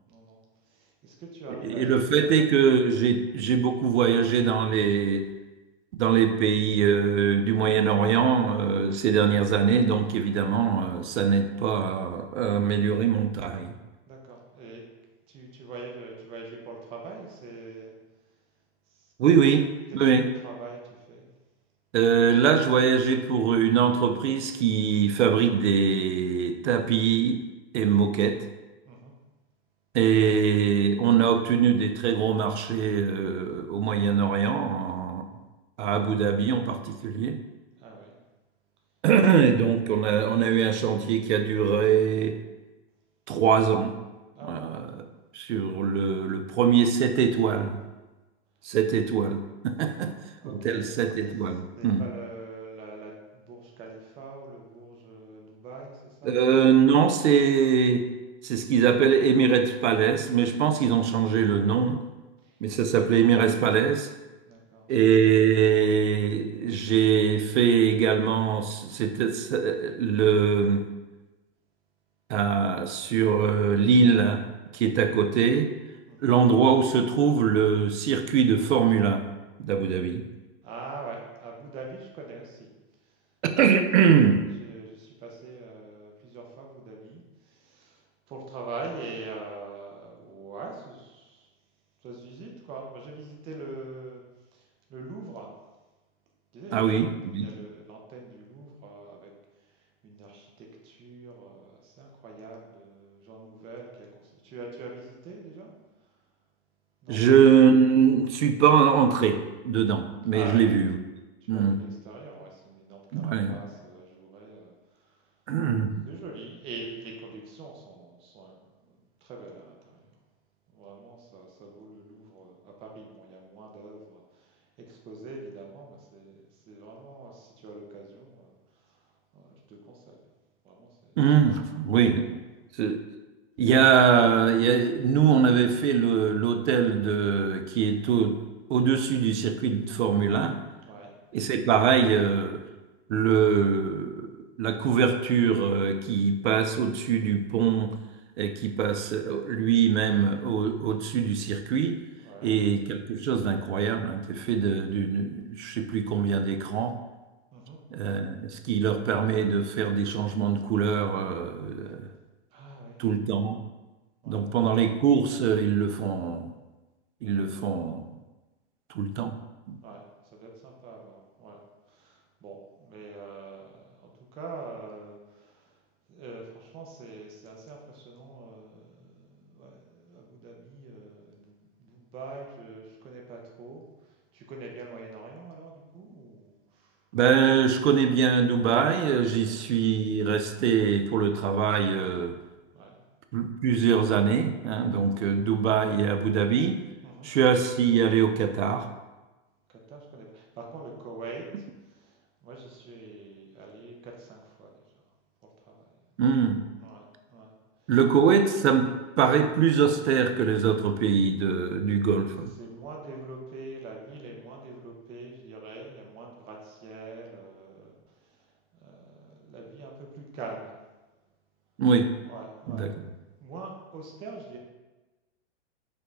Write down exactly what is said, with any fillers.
Et le fait est que j'ai j'ai beaucoup voyagé dans les dans les pays euh, du Moyen-Orient euh, ces dernières années, donc évidemment, euh, ça n'aide pas à, à améliorer mon taille. D'accord. Et tu, tu voyages, tu voyageais pour le travail ou c'est Oui, oui, quel type de oui. travail tu fais? Euh, là, je voyageais pour une entreprise qui fabrique des tapis et moquettes. Mhm. Et on a obtenu des très gros marchés euh, au Moyen-Orient, en- à Abu Dhabi en particulier. Ah oui. Et donc, on a, on a eu un chantier qui a duré trois ans Ah oui. euh, sur le, le premier sept étoiles. Sept étoiles. Ok. Hôtel sept étoiles. C'était pas Hmm. le, la, la Burj Khalifa ou le Burj euh, Dubaï, c'est ça? Euh, non, c'est c'est ce qu'ils appellent Emirates Palace, mais je pense qu'ils ont changé le nom. Mais ça s'appelait Emirates Palace. D'accord. Et j'ai fait également c'était le à- sur euh, l'île qui est à côté, Mhm. l'endroit où se trouve le circuit de Formule un d'Abu Dhabi. Ah ouais, Abu Dhabi, je connais aussi. J'ai- Je suis passé euh, plusieurs fois à Abu Dhabi pour le travail et euh, ouais, ça, ça se visite quoi. Moi j'ai visité le, le Louvre. Tu sais, il y Ah a oui, il y a oui. le- l'antenne du Louvre euh, avec une architecture euh, assez incroyable de gens nouvelles qui a construit. Tu as, tu as visité déjà? Non? Je ne suis pas entré dedans, mais je Ah l'ai ouais, vu. tu l'as vu de Hmm. l'extérieur, ouais, c'est une énorme Ouais. carapace euh, ajourée. euh, C'est joli. Et les collections sont, sont très belles à l'intérieur. Vraiment, ça, ça vaut le Louvre à Paris. Bon, il y a moins d'œuvres exposées, évidemment, mais c'est c'est vraiment, si tu as l'occasion, euh, ouais, je te le conseille. Vraiment, c'est c'est Hmm. joli. Oui. C'est- Il y a, il y a- nous, on avait fait le- l'hôtel de, qui est au, au-dessus du circuit de Formule un. Ouais. Et c'est pareil, euh, le, la couverture euh, qui passe au-dessus du pont et qui passe euh, lui-même au, au-dessus du circuit Ouais. est quelque chose d'incroyable, hein. C'est fait de, d'une, je sais plus combien d'écrans, Mhm. euh, ce qui leur permet de faire des changements de couleur euh, Ah oui. tout le temps. Ouais. Donc pendant les courses, euh, ils le font, ils le font tout le temps. Ouais. Ça doit être sympa alors. Ouais. Bon, mais euh, en tout cas, euh, euh, franchement, c'est c'est assez impressionnant. euh, ouais, Abu Dhabi, euh, Dou- Dubaï, je je connais pas trop. Tu connais bien le Moyen-Orient alors du coup ou- Ben, je connais bien Dubaï. J'y Ouais, suis resté pour le travail euh, ouais. pl- plusieurs années, hein, donc euh, Dubaï et Abu Dhabi. Je Mhm. suis aussi allé au Qatar. Qatar, je connais pas. Par contre, le Koweït, moi j'y suis allé quatre cinq fois déjà pour le travail. Hmm. Ouais, ouais. Le Koweït, ça me paraît plus austère que les autres pays de- du Golfe. C'est moins développé, la ville est moins développée, je dirais. Il y a moins de gratte-ciel. euh, euh, la vie est un peu plus calme. Oui, Ouais, ouais. d'accord. Moins austère, je dirais.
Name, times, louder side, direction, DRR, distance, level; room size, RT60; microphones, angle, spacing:
voice 1, 0.1-2.3 2.9-3.0 14.1-14.8 15.3-18.0 18.9-19.1 19.9-21.3 28.9-29.1 37.8-38.2 44.4-44.7 49.7-51.1 51.8-56.4 62.4-62.6 64.5-64.9 76.1-76.3 80.6-82.7 83.0-83.2 84.6-91.5 92.0-94.2 94.5-95.5 96.5-99.3 99.6-105.7 106.0-106.1 107.0-107.2 110.3-110.6 111.4-115.3 116.1-120.1 120.7-130.2 130.6-131.2 140.8-141.1 152.2-152.5 157.5-157.8 162.5-163.0 164.2-164.4 167.3-167.7 169.8-171.6 171.9-175.8 176.1-187.0 189.3-189.6 192.7-193.0 197.0-197.3 199.7-205.0 205.6-206.0 206.7-207.0 207.3-207.5 207.8-208.0 212.6-220.8 222.2-222.9 223.4-224.6, right 3 dB, 15° right, 0 dB, 0.4 m, -44 dB
voice 2, 1.6-5.3 5.9-13.7 19.2-19.6 19.9-20.2 21.9-27.4 27.7-28.4 29.9-35.3 35.8-37.4 39.0-42.3 43.3-43.9 44.5-44.9 45.3-47.8 48.6-50.1 50.4-52.0 56.2-58.1 58.4-62.0 62.6-64.1 64.9-70.9 72.3-74.4 74.7-75.7 76.2-79.2 79.6-80.2 83.4-84.4 96.7-97.1 97.3-97.5 107.1-109.4 109.6-110.9 111.5-111.8 113.1-113.6 115.5-116.0 131.2-132.4 132.8-133.0 133.6-138.4 138.7-140.6 141.3-142.6 143.1-144.3 144.6-147.9 148.4-152.0 152.4-156.9 157.9-162.1 163.0-163.6 164.3-166.5 167.2-168.1 168.9-169.3 169.7-169.8 187.1-192.3 193.3-196.8 197.2-198.9 206.2-206.6 207.9-208.9 209.2-212.5 221.8-222.1 222.7-222.9, right 7 dB, 80° right, 7 dB, 0.5 m, -23 dB
5.1 x 2.2 x 3.8 m, 1.1 s
hypercardioid pair, 135°, 34 cm